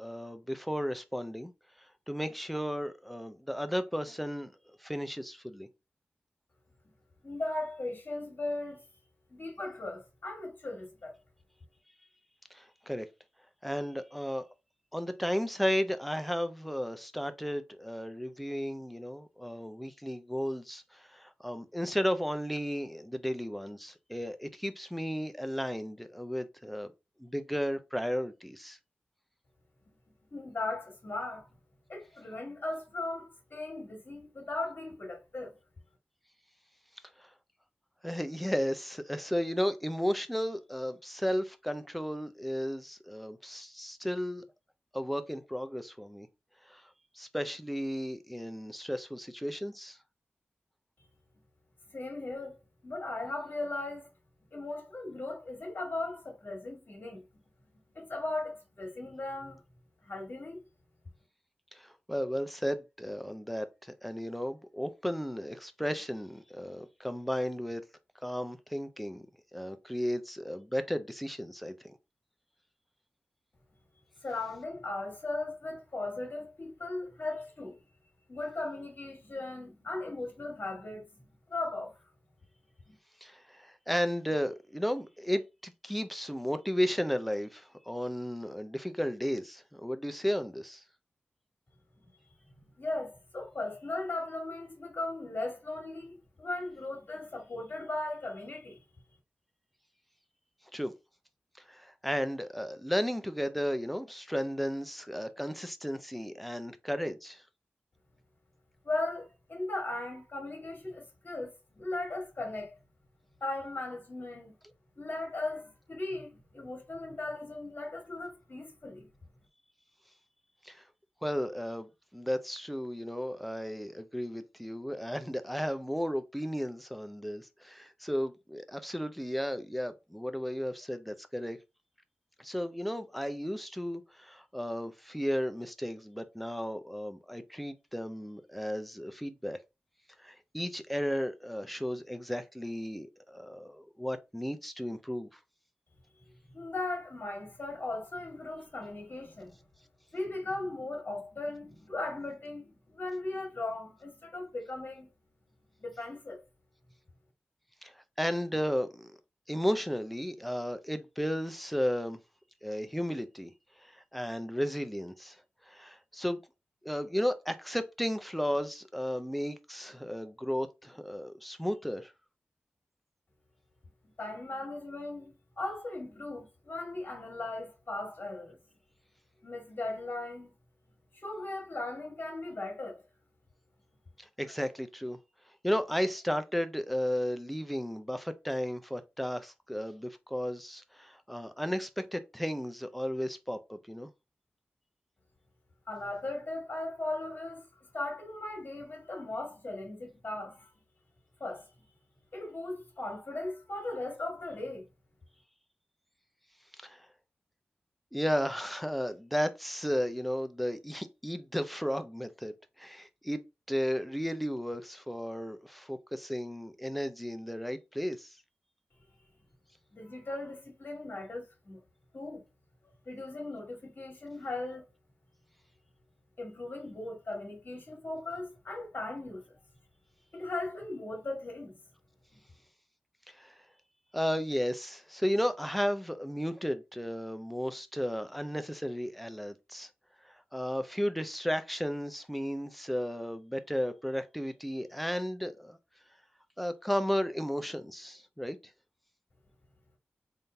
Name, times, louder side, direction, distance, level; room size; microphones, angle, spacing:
voice 1, 0.0-1.5 2.1-5.7 12.5-13.1 13.6-14.4 14.9-26.9 27.2-28.8 37.2-37.3 38.0-44.4 44.9-46.3 46.7-46.9 47.1-50.0 61.7-67.8 68.2-69.3 69.5-72.0 83.2-90.8 100.7-100.9 101.7-107.4 120.6-120.8 121.2-131.6 132.4-139.6 140.2-145.4 157.8-159.1 159.5-162.2 162.6-163.5 163.8-165.4 165.7-166.4 166.8-172.1 184.2-185.2 185.6-194.1 206.8-207.1 208.1-212.5 212.8-213.4 213.7-218.4 233.3-233.5 234.1-239.9 240.2-245.8 246.6-248.6, equal, ahead, 0.6 m, -34 dB
voice 2, 7.2-8.8 9.3-11.2 30.3-31.5 31.9-35.5 51.9-52.6 52.8-54.1 54.5-57.2 57.9-59.6 60.0-60.6 74.2-77.8 78.3-82.0 92.8-98.8 108.8-112.7 113.4-114.5 115.0-119.1 146.5-149.5 150.1-155.1 155.8-156.4 174.2-178.6 179.4-180.5 181.1-183.0 195.9-197.7 197.9-200.7 201.4-201.7 202.3-204.8 219.9-221.8 222.1-222.4 223.0-224.8 226.4-229.4 230.3-231.8, left 2 dB, 50° left, 1.5 m, -38 dB
3.7 x 2.8 x 3.3 m
wide cardioid pair, 70°, 4 cm